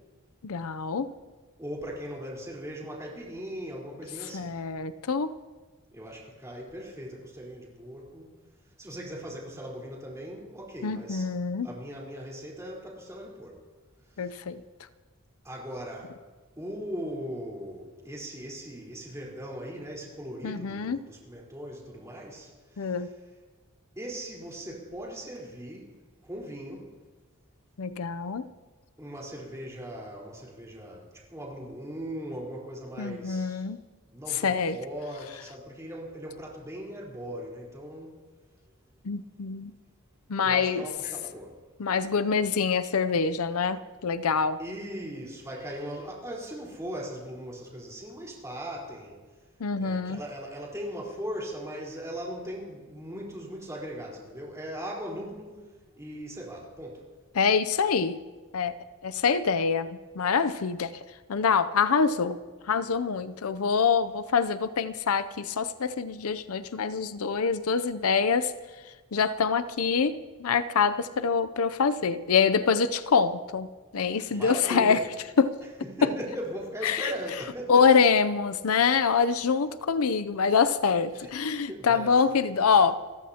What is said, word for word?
Legal. Ou para quem não bebe cerveja, uma caipirinha, alguma coisinha assim. Certo. Eu acho que cai perfeito a costelinha de porco. Se você quiser fazer costela bovina também, ok, uhum. mas a minha, a minha receita é para costela de porco. Perfeito. Agora, o, esse, esse, esse verdão aí, né, esse colorido uhum. dos pimentões e tudo mais, uhum. esse você pode servir com vinho. Legal. Uma cerveja, uma cerveja tipo um abum, alguma coisa mais uhum. não certo. forte, sabe? Porque ele é, um, ele é um prato bem herbóreo, né? Então uhum. mais mais gourmetzinha a cerveja, né? Legal. Isso, vai cair uma, se não for essas blum, essas coisas assim, uma Spaten. Uhum. Ela, ela, ela tem uma força, mas ela não tem muitos muitos agregados, entendeu? É água, lúpulo e cevada, ponto. É isso aí. É, essa é a ideia. Maravilha. Andal, arrasou. Arrasou muito. Eu vou, vou fazer, vou pensar aqui só se vai ser de dia ou de noite, mas os dois, duas ideias já estão aqui marcadas para eu, para eu fazer. E aí depois eu te conto, né? Se deu certo. Eu vou ficar esperando. Oremos, né? Ore junto comigo, vai dar certo. Tá bom, querido? Ó.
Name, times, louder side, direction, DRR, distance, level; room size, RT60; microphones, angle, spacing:
voice 1, 0.4-1.1 4.3-5.3 10.8-11.7 14.2-14.6 20.4-21.0 22.8-23.1 27.8-28.4 33.0-33.8 34.3-34.8 39.0-39.7 40.3-40.8 41.8-44.6 49.6-50.2 57.3-58.2 58.5-58.7 59.0-59.9 60.2-60.9 61.3-62.4 62.7-68.5 69.1-73.7 73.9-75.0 75.4-75.6 76.8-77.1 77.7-83.0, left 5 dB, 75° left, 14 dB, 0.6 m, -25 dB
voice 2, 1.6-4.5 5.9-8.3 8.8-11.3 11.6-13.6 14.1-14.3 15.4-16.1 16.6-23.1 24.0-25.8 26.2-26.9 29.0-33.7 34.1-38.1 40.4-41.6 44.6-49.2 49.8-55.6 56.0-57.1 74.3-75.1 75.8-77.8 81.2-82.1, equal, 15° right, -4 dB, 4.1 m, -39 dB
30.0 x 14.5 x 2.9 m, 1.3 s
head